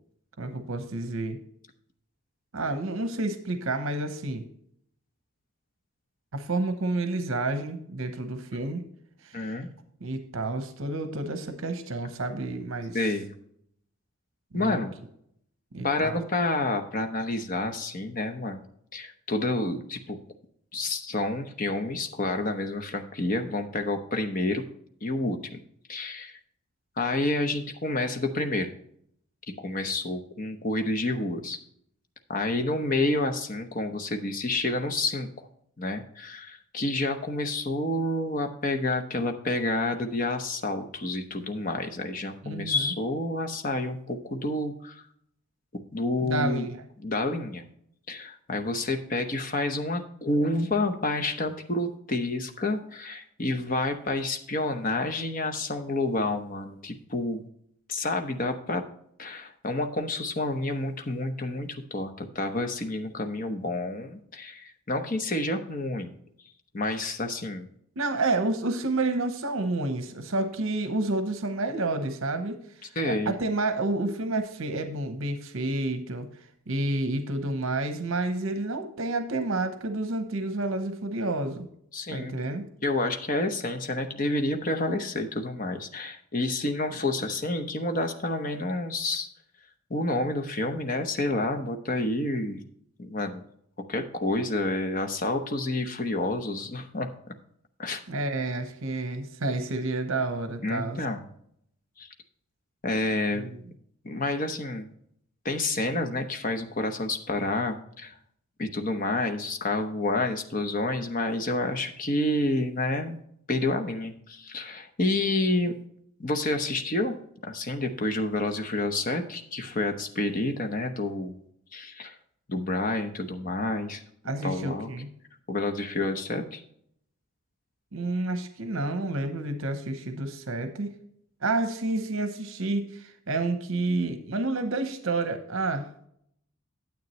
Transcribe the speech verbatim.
Como é que eu posso dizer? Ah, não, não sei explicar, mas assim, a forma como eles agem dentro do filme Uhum. e tal, toda, toda essa questão, sabe? Mais Sei. meio Mano, que e parando tal. pra, pra analisar assim, né, mano? Todo, tipo, são filmes, claro, da mesma franquia. Vamos pegar o primeiro e o último. Aí a gente começa do primeiro, que começou com Corridas de Ruas. Aí no meio, assim, como você disse, chega no cinco, né? Que já começou a pegar aquela pegada de assaltos e tudo mais. Aí já Uhum. começou a sair um pouco do, Da do linha. da linha. Aí você pega e faz uma curva bastante grotesca e vai pra espionagem e ação global, mano. Tipo, sabe, dá pra. É uma como se fosse uma linha muito, muito, muito torta. Tava seguindo um caminho bom. Não que seja ruim, mas assim, Não, é, os, os filmes eles não são ruins, só que os outros são melhores, sabe? A, a sei. tema, o, o filme é, fe, é bom, bem feito e, e tudo mais, mas ele não tem a temática dos antigos Velozes e Furiosos, tá Sim, entendendo? eu acho que é a essência, né, que deveria prevalecer e tudo mais. E se não fosse assim, que mudasse pelo menos o nome do filme, né? Sei lá, bota aí, mano, qualquer coisa, é, Assaltos e Furiosos. É, acho que isso aí seria da hora, tal. Então, é, mas assim, tem cenas, né, que faz o coração disparar e tudo mais, os carros voarem, explosões, mas eu acho que, né, perdeu a linha. E você assistiu, assim, depois do Velozes e Furiosos sete, que foi a despedida, né, do, do Brian e tudo mais, Paul Assistiu o Walker, quê? o Velozes e Furiosos sete? Hum, acho que não, não lembro de ter assistido o sete. Ah, sim, sim, assisti. É um que. Mas não lembro da história. Ah.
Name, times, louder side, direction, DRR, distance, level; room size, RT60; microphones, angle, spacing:
voice 1, 0.4-1.4 2.5-4.5 6.3-8.9 9.2-9.5 10.0-13.0 14.5-14.8 15.7-16.2 42.4-42.9 46.2-46.7 68.0-81.7 82.1-82.6 98.1-101.0 103.3-103.6 124.3-125.1 127.9-130.9 131.4-135.9, right 2 dB, 65° right, 8 dB, 0.9 m, -30 dB
voice 2, 9.3-9.7 12.9-13.3 14.5-14.9 15.8-18.6 18.9-20.2 20.7-24.7 25.0-25.6 25.9-26.4 27.0-28.7 29.6-31.6 32.3-35.5 35.8-45.0 45.7-46.7 47.0-47.6 48.1-57.4 57.9-58.8 59.2-66.1 66.7-67.7 73.0-73.3 81.9-82.3 82.8-89.3 89.9-92.6 93.0-93.4 93.9-97.1 97.8-98.0 100.6-101.3 102.0-102.1 102.8-103.6 104.0-104.9 105.4-108.1 108.6-113.2 113.5-115.8 116.2-121.4 121.7-122.2 122.5-124.0 124.4-124.9 125.5-126.6, left 2 dB, 40° left, 6 dB, 0.9 m, -29 dB
9.5 x 8.4 x 3.1 m, 0.68 s
head